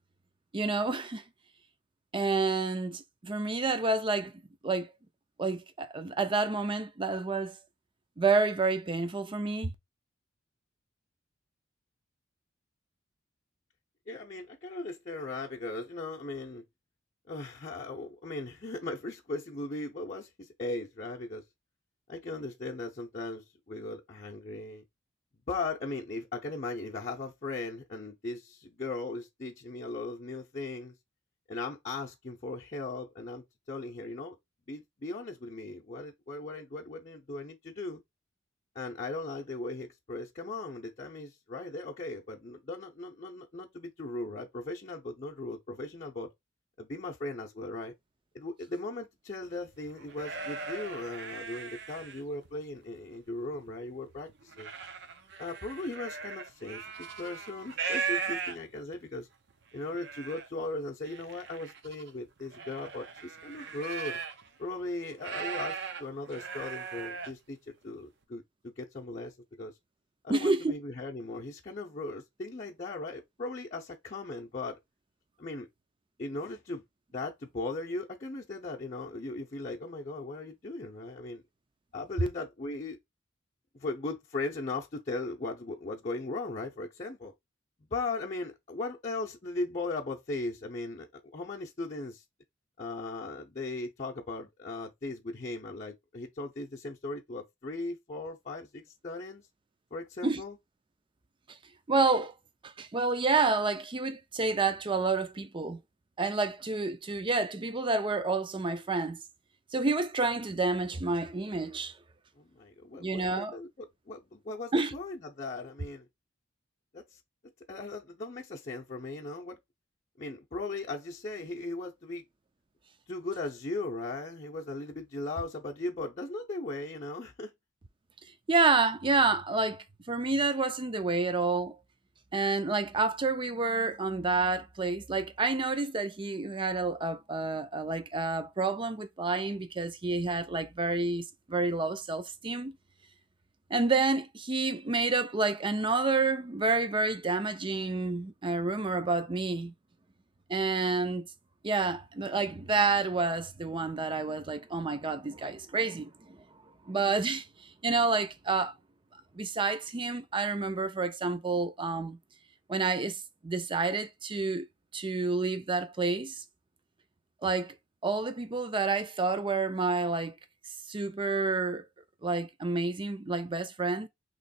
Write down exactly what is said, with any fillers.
you know. And for me that was like like like at at that moment that was very very painful for me. Yeah, I mean, I can understand, right? Because you know, I mean, uh, how- I mean, my first question will be, what was his age, right? Because I can understand that sometimes we got angry, but I mean, if I can imagine, if I have a friend and this girl is teaching me a lot of new things, and I'm asking for help, and I'm telling her, you know, be be honest with me. What it- what what I- what what do I need to do? And I don't like the way he expressed. Come on, the time is right there. Okay, but n- don't not not not not not to be too rude, right? Professional, but not rude. Professional, but uh, be my friend as well, right? It, w- the moment to tell that thing, it was with you uh, during the time you were playing in, in your room, right? You were practicing. Uh, probably he was kind of sensitive person. That's the first thing I can say because in order to go to others and say, you know what, I was playing with this girl, but she's kind of rude. Probably I, I will ask to another studying for this teacher to, to to get some lessons because I don't want to be with her anymore. He's kind of rude, things like that, right? Probably as a comment, but I mean, in order to that to bother you, I can understand that. You know, you, you feel like, oh my god, what are you doing, right? I mean, I believe that we we're good friends enough to tell what what's going wrong, right? For example. But I mean, what else did it bother about this? I mean, how many students uh, they talk about uh, this with him, and like he told this the same story to a three, four, five, six students, for example. Well, well, yeah, like he would say that to a lot of people, and like to to yeah, to people that were also my friends. So he was trying to damage my image, Oh my god, what you what what, know. the, what what what was the point of that? I mean, that's that's uh, that that don't make a sense for me. You know what? I mean, probably as you say, he, he was to be too good as you, right? He was a little bit jealous about you, but that's not the way, you know. Yeah, yeah, like for me that wasn't the way at all. And like after we were on that place, like I noticed that he had a, a, a, a like a problem with lying because he had like very very low self-esteem. And then he made up like another very very damaging uh, rumor about me. And yeah, th- like that was the one that I was like, oh my god, this guy is crazy. But you know, like uh besides him, I remember, for example, um, when I is decided to to leave that place, like all the people that I thought were my like super like amazing like best friend.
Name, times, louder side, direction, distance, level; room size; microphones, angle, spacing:
voice 1, 0.5-1.2 2.1-4.3 4.6-4.9 5.4-7.6 8.2-9.7 70.3-70.7 100.2-100.4 101.9-102.3 102.6-105.8 106.2-109.2 109.7-111.9 113.0-113.6 114.7-114.9 128.5-131.8 132.3-142.8 143.7-149.7 150.5-151.3 151.6-156.4 156.9-158.7 159.3-162.2 162.7-164.7 164.9-166.4 167.4-167.7 168.0-170.4 170.7-171.9 172.2-174.1, right 3 dB, 25° right, 0.5 m, -29 dB
voice 2, 14.1-16.6 17.3-21.4 22.1-24.8 25.5-30.9 31.5-34.4 34.7-38.0 38.7-46.3 46.8-47.9 48.3-54.7 55.4-59.3 59.7-64.2 64.6-67.6 67.8-69.3 69.6-69.7 70.2-74.8 75.4-75.7 76.2-76.8 77.1-81.4 81.9-83.0 83.7-87.3 87.9-92.2 92.8-99.4 99.9-100.6 112.4-113.7 114.1-116.1 116.9-117.2 117.7-119.6 120.2-122.2 123.1-127.5, left 2 dB, 40° left, 0.7 m, -38 dB
sound 1, 49.7-52.5 53.0-53.7 54.1-59.0 59.5-59.6 59.8-60.5 61.0-64.5 64.8-67.4, right 6 dB, 65° right, 0.7 m, -38 dB
3.1 x 3.0 x 4.1 m
head